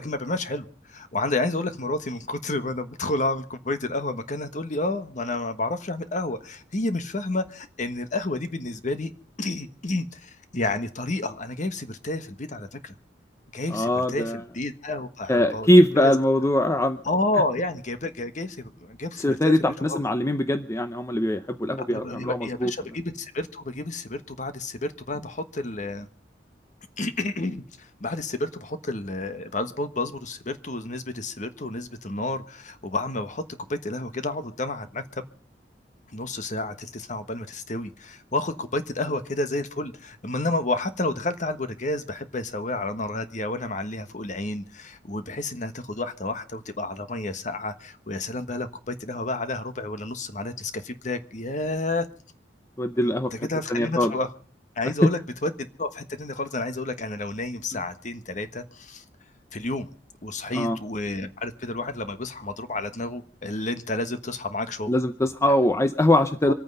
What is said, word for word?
ما بيعملهاش حلو، وعندي عايز أقول لك مراتي من كتر ما أنا بادخل أعمل كوباية القهوة مكانها تقول لي: "آه، ما أنا ما باعرفش أعمل قهوة." هي مش فاهمة إن القهوة دي بالنسبة لي يعني طريقة. أنا جايب سبرتاية في البيت على فكرة، جايب آه، سبرتاية في ده البيت بقى وباح ك باودّي كيف بقى الناس. الموضوع عن آه، يعني جايباه جا جايب سب جايب السبرتاية سبرتاية دي بتاعة الناس سبرتو المعلمين بجد يعني، هم اللي بيحبوا القهوة بيعرفوا يعملوها يا مضبوط باشا يعني. باجيب السبرتو باجيب السبرتو بعد السبرتو بقى باحط ال بعد السبرتو باحط ال باضبط باضبط السبرتو ونسبة السبرتو ونسبة النار، وباعم باحط كوباية القهوة كده أقعد قدامها على المكتب نُص ساعة، تِلت ساعة عقبال ما تستوي، وآخد كوباية القهوة كده زي الفل. أمّا إنما وحتى لو دخلت على البوتاجاز باحب أسويها على نار هادية وأنا معلّيها فوق العين، وبحيث إنها تاخد واحدة، واحدة وتبقى على مَيّة ساقعة. ويا سلام بقى لو كوباية القهوة بقى عليها ربع والّا نُص معلقة نسكافيه بلاك، ياه! تودّي القهوة أنت في كده حتة تانية هتخلّيني أشرب خالص. قهوة. عايز أقول لك بتودّي القهوة في حتة تانية خالص. أنا عايز أقول لك أنا لو نايم ساعتين، تلاتة في اليوم وصحيت آه. وعارف كده الواحد لمّا بيصحى مضروب على دماغه، اللي أنت لازم تصحى معاك شغل. لازم تصحى وعايز قهوة عشان تقدر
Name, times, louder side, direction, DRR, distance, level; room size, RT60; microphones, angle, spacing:
voice 1, 0.0-9.1 9.4-12.9 13.5-16.1 17.0-19.5 19.9-20.0 21.9-26.1 27.0-33.4 33.7-35.2 36.1-52.1 53.3-54.3 54.8-55.5 55.8-59.0 59.5-59.9 60.2-64.9, left 2 dB, 45° left, 10 dB, 1.3 m, -30 dB
voice 2, 13.7-14.4 15.3-17.0 19.2-22.7 52.8-53.3 53.7-54.1 55.0-55.1 57.7-57.8 60.5-60.8 64.9-66.5, left 1 dB, 15° left, 9 dB, 0.7 m, -21 dB
26.0 x 9.1 x 5.4 m, 0.42 s
head